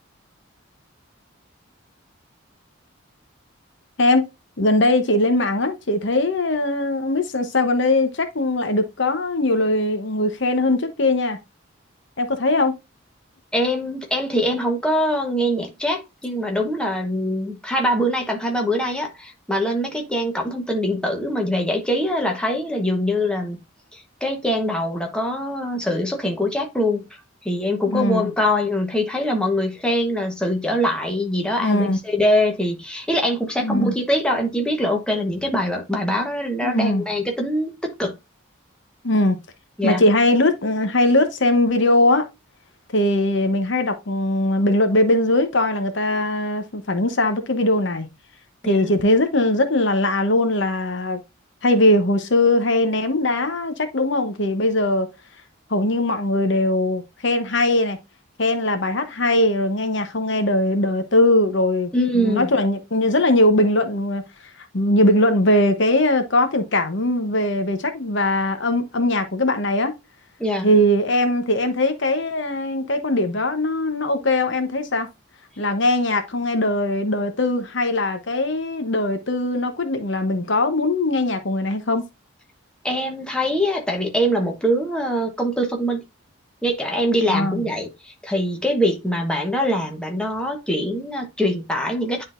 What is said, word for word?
Em, gần đây chị lên mạng á, chị thấy uh, Miss sao gần đây chắc lại được có nhiều lời người khen hơn trước kia nha. Em có thấy không? em em thì em không có nghe nhạc jazz, nhưng mà đúng là hai ba bữa nay tầm hai ba bữa nay á, mà lên mấy cái trang cổng thông tin điện tử mà về giải trí á, là thấy là dường như là cái trang đầu là có sự xuất hiện của jazz luôn. Thì em cũng có vô em Ừ, coi, ừ, thì thấy là mọi người khen là sự trở lại gì đó a bê ừ, xê đê. Thì ý là em cũng sẽ không mua ừ, chi tiết đâu, em chỉ biết là ok là những cái bài bài báo đó nó đang ừ, mang cái tính tích cực. ừ. Mà Dạ. chị hay lướt hay lướt xem video á, thì mình hay đọc bình luận bên bên dưới coi là người ta phản ứng sao với cái video này. Thì Dạ. chị thấy rất rất là lạ luôn, là thay vì hồi xưa hay ném đá trách đúng không, thì bây giờ hầu như mọi người đều khen hay này, khen là bài hát hay, rồi nghe nhạc không nghe đời đời tư, rồi nói chung Ừ. là nhi- rất là nhiều bình luận, nhiều bình luận về cái có tình cảm về về trách và âm âm nhạc của cái bạn này á. Dạ. Thì em thì em thấy cái cái quan điểm đó nó nó ok không, em thấy sao, là nghe nhạc không nghe đời đời tư, hay là cái đời tư nó quyết định là mình có muốn nghe nhạc của người này hay không? Em thấy á, tại vì em là một đứa ờ, công tư phân minh, ngay cả em đi làm cũng À, vậy. Thì cái việc mà bạn đó làm, bạn đó chuyển ờ, truyền tải những cái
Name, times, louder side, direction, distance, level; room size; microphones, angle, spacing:
voice 1, 4.6-11.4 12.2-12.7 27.9-28.3 31.6-32.0 33.6-33.9 36.6-37.0 39.0-39.4 39.8-42.3 42.9-48.1 48.6-51.2 51.6-55.1 55.7-58.0 58.4-64.2 64.6-69.9 70.6-75.1 75.6-82.0 87.3-87.7, left 1 dB, 60° left, 0.9 m, -20 dB
voice 2, 13.5-23.6 23.9-27.0 27.4-38.1 39.8-40.0 48.6-48.9 61.9-62.5 70.4-70.7 82.8-86.0 86.6-92.2, equal, 5° left, 1.1 m, -23 dB
10.0 x 3.8 x 2.5 m
head